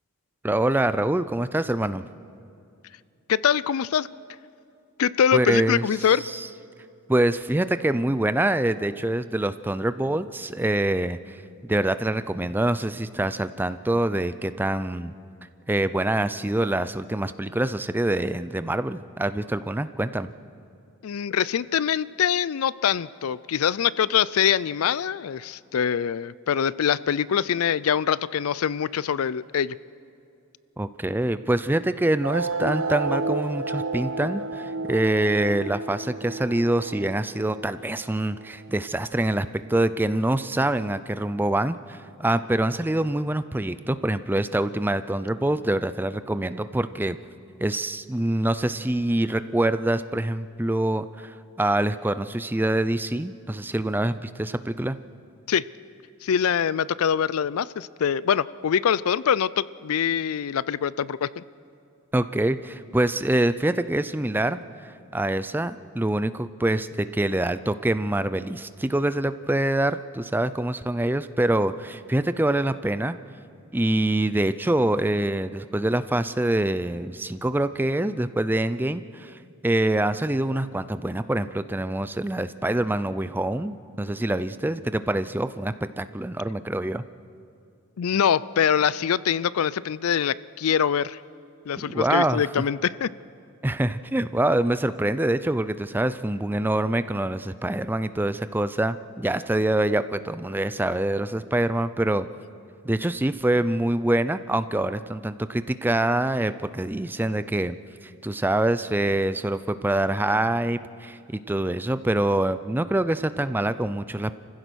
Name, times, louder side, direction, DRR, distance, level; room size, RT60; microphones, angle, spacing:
voice 1, 0.4-2.0 5.3-5.8 6.2-6.5 7.1-15.1 15.7-20.3 30.8-47.2 47.6-55.0 62.1-73.2 73.7-87.0 91.8-92.5 93.6-102.3 102.8-107.8 108.0-114.4, right 1 dB, 10° right, 13 dB, 0.4 m, -25 dB
voice 2, 3.3-4.1 5.0-6.2 21.0-29.8 55.5-55.6 56.2-61.4 88.0-91.2 91.7-93.1, left 8 dB, 85° left, 19 dB, 0.4 m, -24 dB
sound 1, 32.2-39.2, right 3 dB, 60° right, 0.9 m, -31 dB
28.5 x 15.5 x 6.3 m, 2.5 s
head